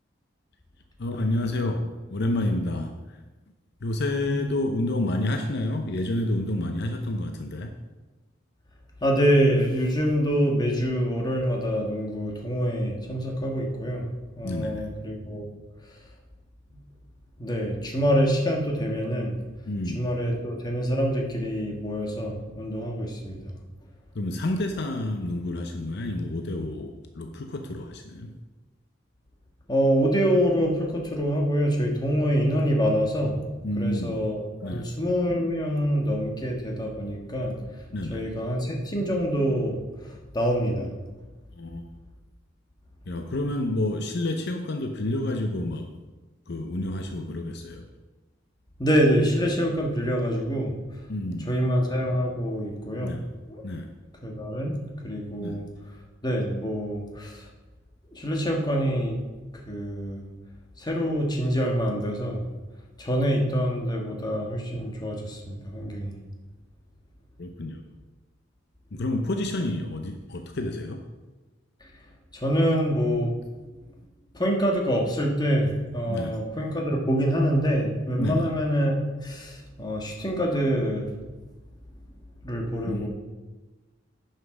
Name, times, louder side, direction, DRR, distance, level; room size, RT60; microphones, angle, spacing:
voice 1, 1.0-3.2 3.8-7.7 14.4-14.9 19.7-20.0 24.1-28.3 33.6-34.2 34.6-34.9 37.9-38.3 41.5-41.8 43.1-46.0 46.5-47.9 51.1-51.5 53.0-53.3 53.6-53.9 55.4-55.6 67.4-67.8 68.9-71.0 76.1-76.4 78.2-78.5 82.8-83.1, left 1 dB, 60° left, 5 dB, 0.7 m, -29 dB
voice 2, 9.0-14.0 14.3-15.5 17.4-19.3 19.9-23.4 29.7-33.4 33.7-37.6 38.1-39.8 40.0-40.9 48.8-50.7 51.5-53.2 53.5-53.6 54.2-54.8 55.0-55.6 56.2-57.5 58.1-59.2 59.7-60.2 60.8-62.4 63.0-66.1 72.3-73.3 74.3-81.1 82.4-83.1, equal, 20° left, 0 dB, 1.5 m, -25 dB
9.5 x 5.8 x 5.9 m, 1.2 s
head